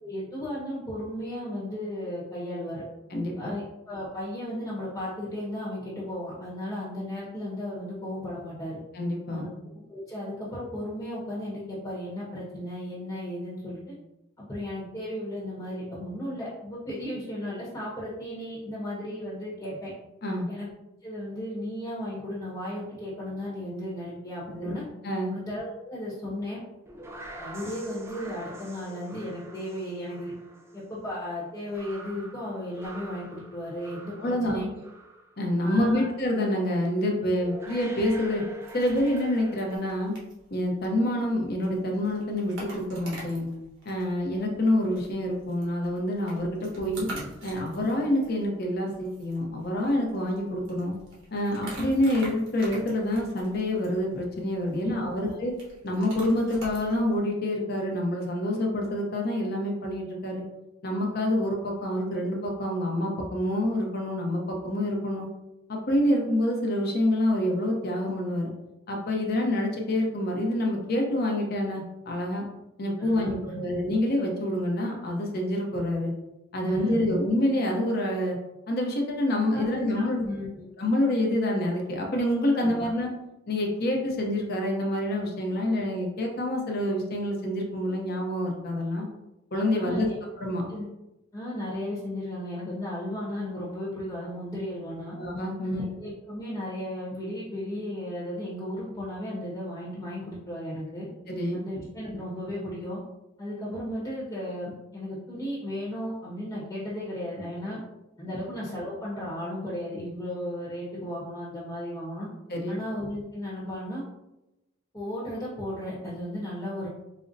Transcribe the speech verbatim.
எதுவா இருந்தாலும் பொறுமையா வந்து கையாளுவாரு. அ கண்டிப்பா. இப்ப பையன் வந்து நம்மள பார்த்துக்கிட்டே இருந்தா அவன் கெட்டு போவான். அதனால அந்த நேரத்துல வந்து அவர் வந்து கோவப்பட மாட்டாரு. கண்டிப்பா. அத புடிச்சு வச்சு அதுக்கப்புறம் பொறுமையா உட்காந்து என்ட்ட கேட்பாரு. என்ன பிரச்சனை? என்ன ஏதுன்னு சொல்லிட்டு, அப்புறம் எனக்கு தேவையுள்ள இந்த மாதிரி ஒண்ணும் இல்ல. ரொம்ப பெரிய விஷயம்லாம் இல்ல. சாப்பிடுற தீனி இந்த மாதிரி வந்து கேட்பேன். ஆ. எனக்கு பிடிச்சத வந்து நீயா வாங்கி குடு. நான் வாய விட்டு கேட்கணும் தான் நீ வந்து நினைப்பியா? அப்படின்னோனே, ஆ. ஒரு தடவ அத சொன்னேன். அவரே வந்து அடுத்த நாள்லருந்து எனக்கு தேவை எனக்கு எப்ப ப தேவை எது இருக்கோ அவ எல்லாமே வாங்கி குடுத்துருவாரு. எந்த அவ்வளோதான். பிரச்சனையுமே அ ஆ நம்ம வீட்டுக்காரர் தானங்க. இந்த பெ இப்படியே பேசுறது சில பேர் என்ன நினைக்கிறாங்கன்னா, என் தன்மானம் என்னுடைய தன்மானத்த நான் விட்டுக் குடுக்க மாட்டேன். அ எனக்குன்னு ஒரு விஷயம் இருக்கும். நான் அத வந்து நான் அவர்கிட்ட போய் அ அவரா எனக்கு எனக்கு எல்லாம் செய்யணும். அவரா எனக்கு வாங்கி குடுக்கணும். அ அப்படின்னு இருக்கிற இடத்துல தான் சண்டையே வருது, பிரச்சனையே வருது. ஏன்னா அவருக்கு நம்ம குடும்பத்துக்காக தான் ஓடிட்டே இருக்காரு. நம்மள சந்தோஷப்படுத்துறதுக்காக தான் எல்லாமே பண்ணிட்டு இருக்காரு. நமக்காவது ஒரு பக்கம், அவருக்கு ரெண்டு பக்கம். அவங்க அம்மா பக்கமும் இருக்கணும், நம்ம பக்கமும் இருக்கணும். அப்படின்னு இருக்கும்போது சில விஷயங்கள்லாம் அவர் எவ்வளோ தியாகம் பண்ணுவாரு. அப்ப இதெல்லாம் நெனச்சுட்டே இருக்கும்பாரு. இது நம்ம கேட்டு வாங்கிட்டேன்னா, அழகா கொஞ்சம் பூ வாங்கி குடுப்பாரு. நீங்களே வச்சு விடுங்கன்னா, அத செஞ்சிட போறாரு. அது வந்து உண்மையிலேயே அது ஒரு அந்த விஷயத்துல நம்ம இதெல்லாம் நம்மளோட ம். நம்மளுடைய இது தானே அதுக்கு. அப்படி உங்களுக்கு அந்த ஆமா. மாரிலாம் நீங்க கேட்டு செஞ்சிருக்காரா? இந்த மாரிலாம் விஷயங்கள்லாம்? இல்ல நீங்க கேட்காம சில விஷயங்கள் செஞ்சிருக்கீங்களா? ஞாபகம் இருக்கா அதெல்லாம்? குழந்தை ஆ வந்ததுக்கு அப்புறமா? ஆ நெறையவே செஞ்சிருக்காங்க. எனக்கு வந்து அல்வானா எனக்கு ரொம்பவே பிடிக்கும். அதுவும் முந்திரி அல்வானா. ஆஹா! அந்த ம். கேக்குமே நெறைய வெளி வெளி அதாவது எங்க ஊருக்கு போனாவே அந்த இத வாங்கிட்டு வாங்கி குடுத்துருவாரு எனக்கு. சரி. அந்த விஷயம் எனக்கு ரொம்பவே பிடிக்கும். அதுக்கப்புறமேட்டு க எனக்கு துணி வேணும் அப்படின்னு நான் கேட்டதே கிடையாது. ஏன்னா, அந்த அளவுக்கு நான் செலவு பண்ற ஆளும் கிடையாது. இவ்ளோ ரேட்டுக்கு வாங்கணும், அந்த மாதிரி வாங்கணும். சரி. ஆனா, அவரு என்ன நெனப்பாருன்னா, போடுறத போடுறேன். அது வந்து நல்ல ஒரு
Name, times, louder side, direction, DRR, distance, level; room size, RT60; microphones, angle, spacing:
voice 1, 0.0-2.8 3.3-8.8 9.3-13.9 14.4-19.9 20.5-20.7 21.0-24.8 25.3-26.6 27.4-30.3 30.7-34.7 35.6-36.1 54.7-55.4 73.0-73.6 76.7-77.1 79.5-80.7 82.5-82.9 89.7-90.1 90.7-90.9 91.3-95.2 95.6-101.1 101.5-103.0 103.4-107.8 108.2-112.3 112.7-114.0 114.9-116.9, left 1 dB, 15° left, -7 dB, 0.9 m, -35 dB
voice 2, 3.1-3.5 8.9-9.5 20.2-20.5 24.5-24.7 25.0-25.3 34.2-34.6 35.4-38.4 38.7-40.1 40.5-43.5 43.9-47.1 47.4-50.9 51.3-55.5 55.8-60.4 60.8-65.3 65.7-68.5 68.9-72.5 72.8-76.1 76.5-78.4 78.7-80.3 80.8-83.1 83.5-89.1 89.5-90.1 90.4-90.6 95.2-95.8 101.3-101.6 108.3-108.4 112.5-112.8, left 1 dB, 55° left, 0 dB, 0.6 m, -27 dB
sound 1, 26.7-35.5 35.8-36.2 36.9-37.0 37.4-39.8, right 1 dB, 15° right, 0.3 m, -45 dB
sound 2, 38.6-57.2, right 1 dB, 75° right, 1.2 m, -46 dB
5.0 x 2.0 x 2.6 m, 0.93 s
head